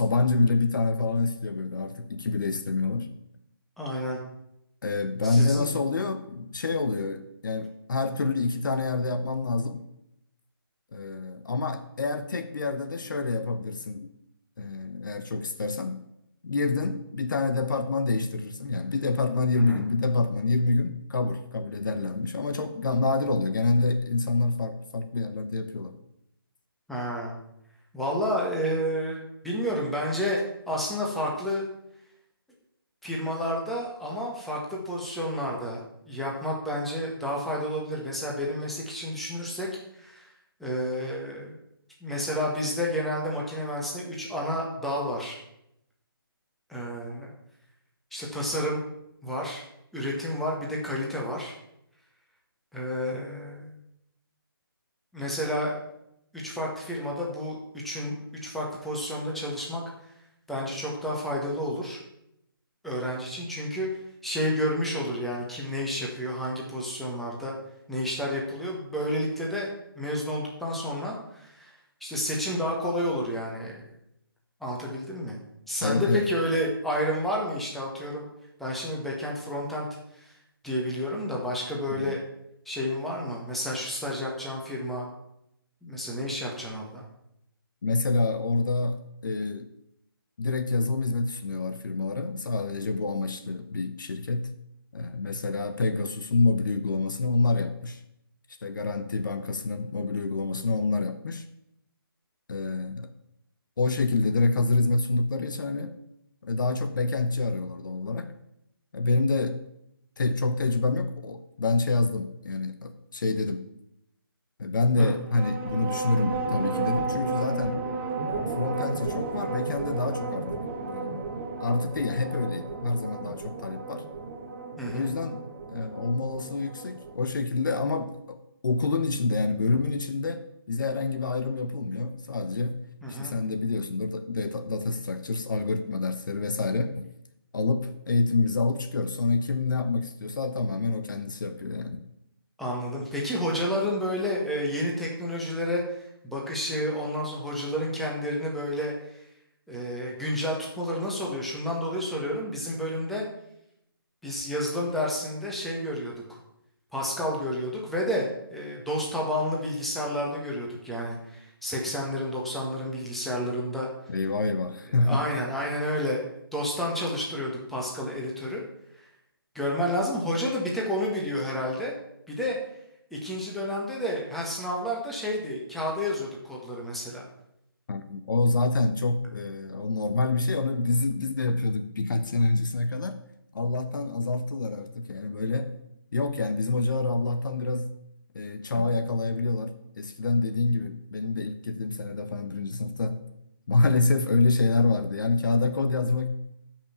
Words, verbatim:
Sabancı bile bir tane falan istiyor böyle, artık iki bile istemiyorlar. Aynen. Ee, bende nasıl Sizin oluyor? Şey oluyor yani, her türlü iki tane yerde yapman lazım. Ee, Ama eğer tek bir yerde de şöyle yapabilirsin. Ee, eğer çok istersen. Girdin bir tane departman değiştirirsin. Yani bir departman Hı yirmi gün, hı. bir departman yirmi gün kabul kabul ederlermiş. Ama çok nadir oluyor. Genelde insanlar farklı farklı yerlerde yapıyorlar. Ha. Valla e, bilmiyorum. Bence aslında farklı firmalarda ama farklı pozisyonlarda yapmak bence daha faydalı olabilir. Mesela benim meslek için düşünürsek e, mesela bizde genelde makine mühendisliğinde üç ana dal var. E, işte tasarım var, üretim var, bir de kalite var. E, Mesela üç farklı firmada bu üçün üç farklı pozisyonda çalışmak bence çok daha faydalı olur öğrenci için. Çünkü şey görmüş olur yani kim ne iş yapıyor, hangi pozisyonlarda ne işler yapılıyor. Böylelikle de mezun olduktan sonra işte seçim daha kolay olur yani. Anlatabildim mi? Evet, Sende evet. peki öyle ayrım var mı işte atıyorum. Ben şimdi backend frontend diye biliyorum da başka Hı hı. böyle şeyin var mı? Mesela şu staj yapacağım firma mesela ne iş yapacaksın orada? Mesela orada e, direkt yazılım hizmeti sunuyorlar firmalara. Sadece bu amaçlı bir şirket. E, mesela Pegasus'un mobil uygulamasını onlar yapmış. İşte Garanti Bankası'nın mobil uygulamasını onlar yapmış. E, O şekilde direkt hazır hizmet sundukları için hani e, daha çok backendçi arıyorlar doğal olarak. E, Benim de te- çok tecrübem yok. O- Ben şey yazdım yani, şey dedim. E, Ben Hı. de hani bunu düşünürüm tabii ki dedim. Çünkü zaten frontend'de çok var, backend'de daha çok artık. E, Artık değil, hep öyle. Her zaman daha çok talep var. Hı O hı. yüzden e, olma olasılığı yüksek. O şekilde ama okulun içinde yani bölümün içinde bize herhangi bir ayrım yapılmıyor. Sadece Hı işte hı. sen de biliyorsundur, da- data, data structures, algoritma dersleri vesaire alıp eğitimimizi alıp çıkıyoruz. Sonra kim ne yapmak istiyorsa tamamen o kendisi yapıyor yani. Anladım. Peki hocaların böyle e, yeni teknolojilere bakışı, ondan sonra hocaların kendilerini böyle e, güncel tutmaları nasıl oluyor? Şundan dolayı soruyorum. Bizim bölümde biz yazılım dersinde şey görüyorduk. Pascal görüyorduk ve de e, DOS tabanlı bilgisayarlarda görüyorduk. Yani seksenlerin doksanların bilgisayarlarında Eyvah eyvah. e, aynen aynen öyle. DOS'tan çalıştırıyorduk Pascal editörü. Görmen lazım. Hoca da bir tek onu biliyor herhalde. Bir de ikinci dönemde de her sınavlarda şeydi, kağıda yazıyorduk kodları mesela. O zaten çok e, o normal bir şey. Onu biz, biz de yapıyorduk birkaç sene öncesine kadar. Allah'tan azalttılar artık yani, böyle yok yani, bizim hocalar Allah'tan biraz e, çağı yakalayabiliyorlar. Eskiden dediğin gibi benim de ilk girdiğim senede falan, birinci sınıfta maalesef öyle şeyler vardı. Yani kağıda kod yazmak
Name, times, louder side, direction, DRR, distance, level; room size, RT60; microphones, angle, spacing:
voice 1, 0.0-3.1 4.8-9.8 10.9-14.1 14.6-16.0 16.4-26.0 75.8-76.2 81.9-82.2 87.8-89.0 89.2-89.7 90.4-94.5 94.9-98.0 98.6-101.5 102.5-103.1 103.8-105.9 106.4-108.3 108.9-109.6 110.2-113.6 114.6-117.9 118.3-121.2 121.6-124.0 124.9-125.4 125.7-128.4 128.6-132.8 133.1-137.1 137.5-142.0 164.1-165.2 177.9-183.2 183.5-185.7 186.1-187.9 188.3-193.2 193.7-196.3, left 3 dB, 55° left, 9 dB, 1.0 m, -27 dB
voice 2, 3.8-4.2 5.2-5.7 19.5-19.8 26.9-27.4 27.9-31.7 33.0-35.8 36.1-39.7 39.9-40.3 40.6-41.6 42.0-45.4 46.7-47.3 48.1-48.8 49.2-49.6 49.9-51.5 52.7-53.7 55.1-55.7 56.3-57.6 57.8-59.8 60.5-62.0 62.8-63.9 64.2-67.5 67.9-71.7 72.0-73.8 74.6-75.4 75.7-78.3 78.6-79.9 80.2-80.3 80.6-82.2 82.6-85.1 85.8-87.0 115.0-115.1 124.8-125.1 133.0-133.3 142.6-149.2 149.7-153.2 154.2-156.4 156.9-163.9 164.9-168.6 169.5-171.9 172.3-172.6 173.1-177.3, equal, ahead, -3 dB, 1.7 m, -30 dB
sound 1, 115.2-127.1, right 4 dB, 30° right, 1.5 m, -33 dB
11.5 x 6.0 x 7.2 m, 0.80 s
figure-of-eight pair, 155°, 13 cm